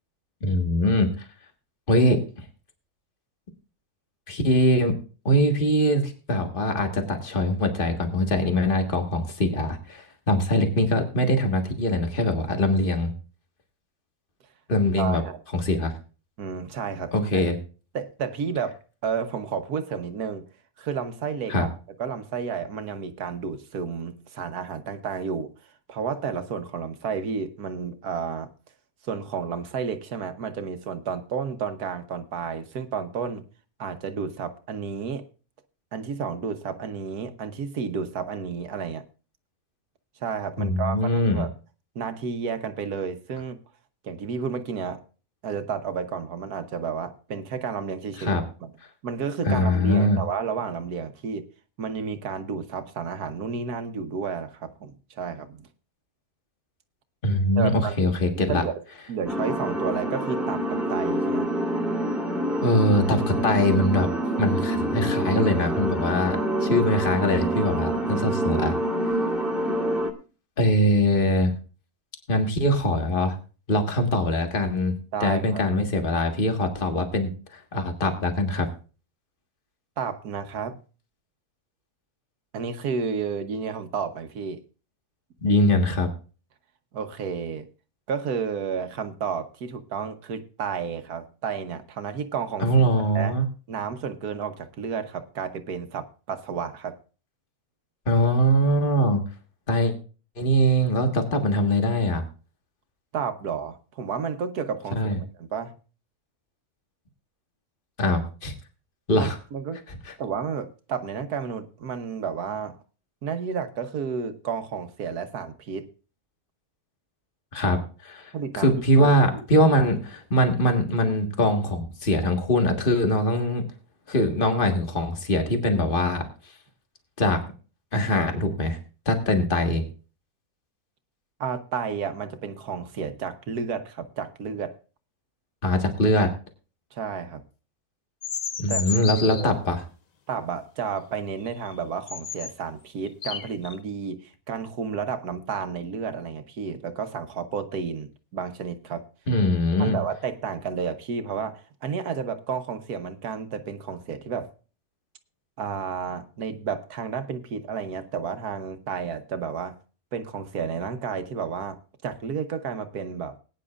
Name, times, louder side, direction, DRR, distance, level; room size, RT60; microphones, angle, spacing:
voice 1, 0.4-1.2 1.9-2.2 4.3-4.9 5.2-13.1 14.7-15.2 15.5-15.9 17.1-17.6 21.5-21.7 40.6-41.5 48.2-48.4 49.4-50.2 57.2-58.6 62.6-64.1 64.4-68.8 70.6-71.5 72.3-73.3 73.7-74.9 75.2-78.7 85.4-86.1 92.6-93.5 98.1-99.2 99.7-99.9 100.4-102.2 104.9-105.2 108.0-108.5 109.1-109.4 117.5-118.3 118.6-123.6 124.1-126.2 127.2-127.4 127.9-128.8 129.0-129.8 135.6-136.3 138.6-139.8 149.3-150.0, left 1 dB, 35° left, 4 dB, 1.8 m, -22 dB
voice 2, 15.0-15.4 16.4-17.4 17.9-18.7 19.0-20.4 20.8-21.7 22.0-28.5 29.0-33.4 33.8-35.2 35.9-39.0 40.2-41.5 41.9-43.6 44.0-45.0 45.4-48.7 49.0-51.5 51.8-55.6 57.6-58.8 59.1-61.5 75.1-75.6 80.0-80.8 82.5-84.6 86.9-87.7 88.1-92.7 93.1-93.3 93.7-97.0 103.1-105.7 109.1-109.8 110.2-112.7 113.2-115.9 118.3-119.5 131.4-134.7 136.9-137.4 138.7-139.5 140.3-149.0 149.8-154.5 155.6-159.7 160.1-163.4, right 6 dB, 80° right, 8 dB, 1.6 m, -31 dB
sound 1, 59.3-70.1, right 1 dB, ahead, 1.6 m, -26 dB
sound 2, 138.2-139.5 141.6-141.7 142.1-142.5 143.1-143.8, left 6 dB, 75° left, 0.3 m, -32 dB
20.0 x 9.9 x 2.5 m, 0.35 s
omnidirectional pair, 1.6 m